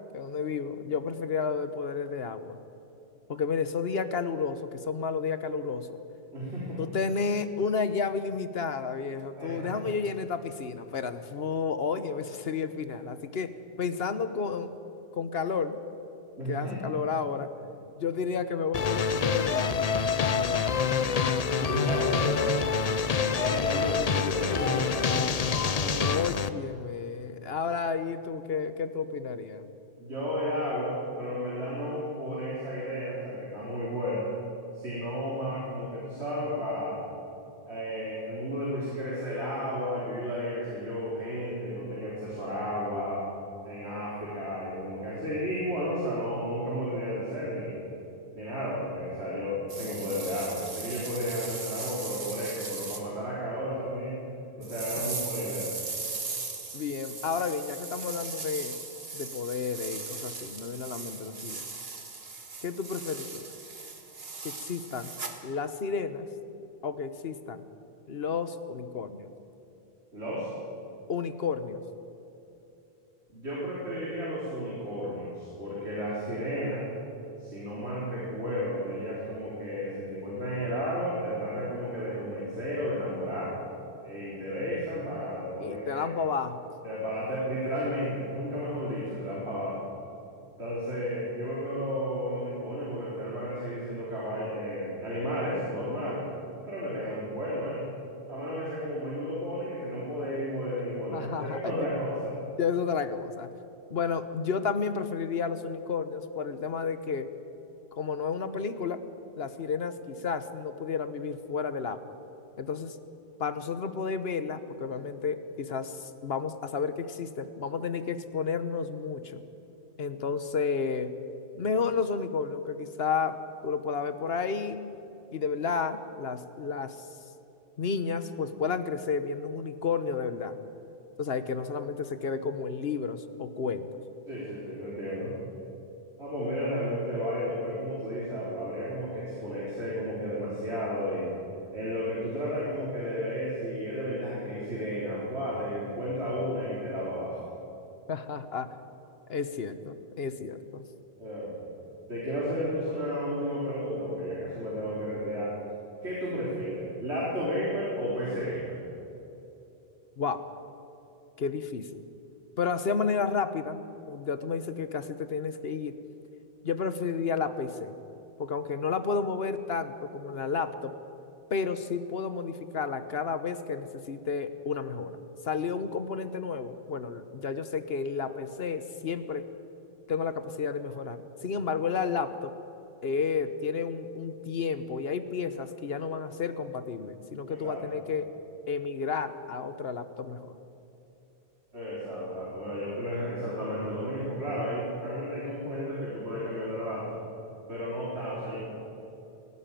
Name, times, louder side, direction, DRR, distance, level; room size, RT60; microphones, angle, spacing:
voice 1, 0.1-2.6 3.3-6.0 6.8-14.7 15.1-15.8 16.5-17.5 18.0-19.9 20.2-20.7 26.0-29.7 55.0-55.1 56.7-58.8 59.1-61.7 62.6-63.5 64.4-65.1 65.4-66.3 66.8-67.7 68.1-69.3 71.1-71.8 85.6-86.6 101.1-101.8 102.6-103.5 103.9-107.3 107.9-109.0 109.4-112.0 112.6-113.0 113.4-119.4 120.0-121.2 121.5-124.9 125.3-127.1 127.8-130.6 131.2-133.9 148.1-148.8 149.3-150.8 160.2-160.5 161.4-162.0 162.6-163.8 164.1-166.0 166.6-168.0 168.4-170.9 171.5-175.2 175.4-179.5 180.1-182.5 183.0-188.3 188.7-190.6, left 5 dB, 65° left, 11 dB, 1.2 m, -31 dB
voice 2, 6.3-6.8 9.3-9.7 16.4-16.8 21.5-22.6 23.2-26.0 30.0-34.3 34.7-37.0 37.7-43.2 43.6-47.8 48.3-54.2 54.6-55.7 70.1-70.5 73.3-76.8 77.4-83.5 84.0-86.0 86.8-89.8 90.6-96.2 96.7-97.8 98.3-102.3 134.3-135.3 136.2-141.3 141.7-147.4 151.2-151.7 152.1-155.5 156.0-158.8 187.4-187.8 191.7-197.2 197.7-198.7, equal, 80° right, -7 dB, 4.5 m, -33 dB
sound 1, 18.7-26.5, left 6 dB, 40° left, 0.7 m, -27 dB
sound 2, 49.7-53.0 54.6-65.4, right 4 dB, 65° right, 2.0 m, -38 dB
18.5 x 17.0 x 9.1 m, 2.9 s
omnidirectional pair, 1.1 m